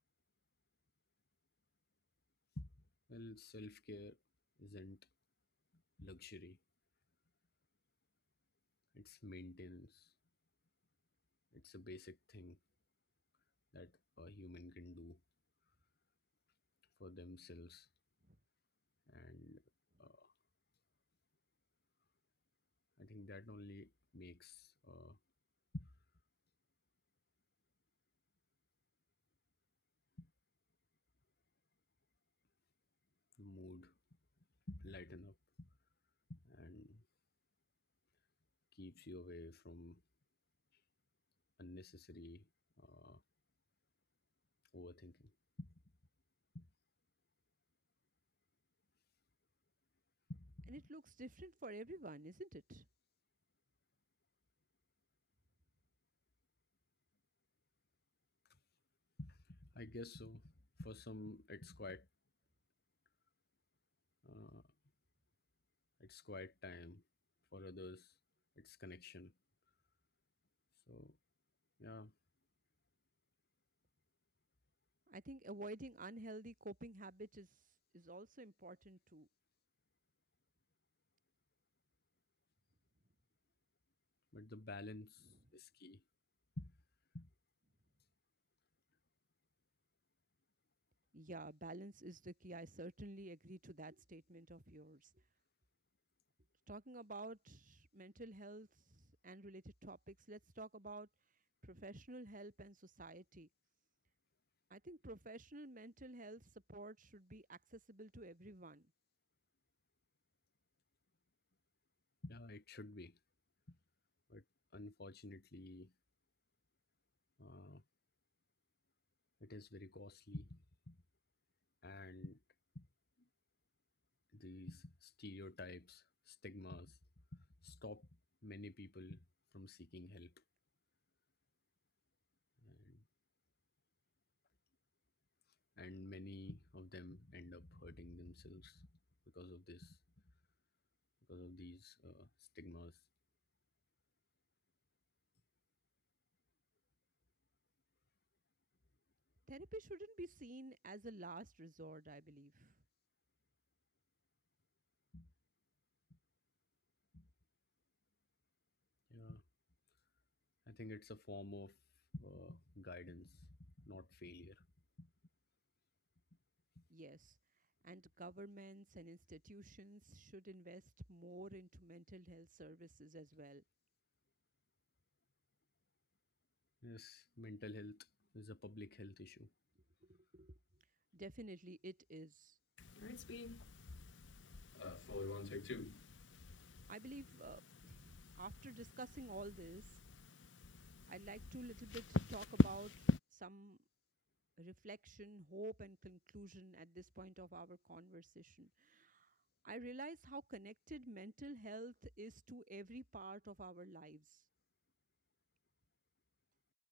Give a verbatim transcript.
Well, self care isn't luxury, it's maintenance. It's a basic thing that a human can do for themselves. And uh, I think that only makes uh, the mood lighten up and keeps you away from unnecessary uh, overthinking. And it looks different for everyone, isn't it? I guess so. For some, it's quite it's quite time. For others, it's connection. So yeah, I think avoiding unhealthy coping habits is, is also important too. but the balance is key. Yeah, balance is the key. I certainly agree to that statement of yours. Talking about mental health and related topics, let's talk about professional help and society. I think professional mental health support should be accessible to everyone. Yeah, it should be, but unfortunately, it is very costly, and these stereotypes, stigmas, stop many people from seeking help. And many of them end up hurting themselves because of this, because of these uh, stigmas. Therapy shouldn't be seen as a last resort, I believe. Yeah, I think it's a form of uh, guidance, not failure. Yes. And governments and institutions should invest more into mental health services as well. Yes, mental health is a public health issue. Definitely, it is. All right, speeding. Uh, Foley one, take two. I believe uh, after discussing all this, I'd like to little bit talk about some reflection, hope, and conclusion at this point of our conversation. I realize how connected mental health is to every part of our lives.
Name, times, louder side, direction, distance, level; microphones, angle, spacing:
voice 1, 3.1-4.2 4.6-5.0 6.0-6.6 8.9-10.1 11.5-12.6 13.7-15.2 17.0-17.9 19.1-19.6 20.0-20.3 23.0-25.2 25.7-25.9 30.2-30.3 33.4-33.9 34.7-35.7 36.3-37.0 38.7-40.0 41.6-42.5 42.8-43.2 44.7-45.3 45.6-45.7 46.5-46.7 50.3-50.7 59.2-62.1 64.2-64.6 66.0-67.0 67.5-68.1 68.6-69.3 70.9-71.2 71.8-72.1 84.3-85.3 85.5-86.0 86.6-86.7 87.1-87.3 112.2-113.2 113.7-113.8 114.3-114.4 114.7-115.9 117.4-117.8 119.4-121.0 121.8-122.4 122.8-122.9 124.3-127.0 127.3-128.1 128.4-129.2 129.5-130.3 132.6-133.0 135.8-138.9 139.3-140.0 141.3-142.3 142.6-143.0 155.1-155.3 156.1-156.2 157.1-157.3 159.1-159.4 160.7-161.8 162.1-163.5 163.8-164.7 165.0-165.1 166.8-166.9 176.8-178.1 178.3-179.5, left 2 dB, 60° left, 1.8 m, -52 dB
voice 2, 50.7-52.9 75.1-77.6 77.9-79.3 91.1-95.1 96.7-101.1 101.6-103.5 104.7-108.9 149.5-152.8 166.9-167.4 167.8-173.6 180.0-180.6 181.1-182.6 186.9-189.9 191.1-193.8 194.6-199.3 199.6-204.4, right 2 dB, 45° right, 4.2 m, -52 dB
sound 1, 182.8-193.2, left 2 dB, 90° left, 0.9 m, -43 dB
head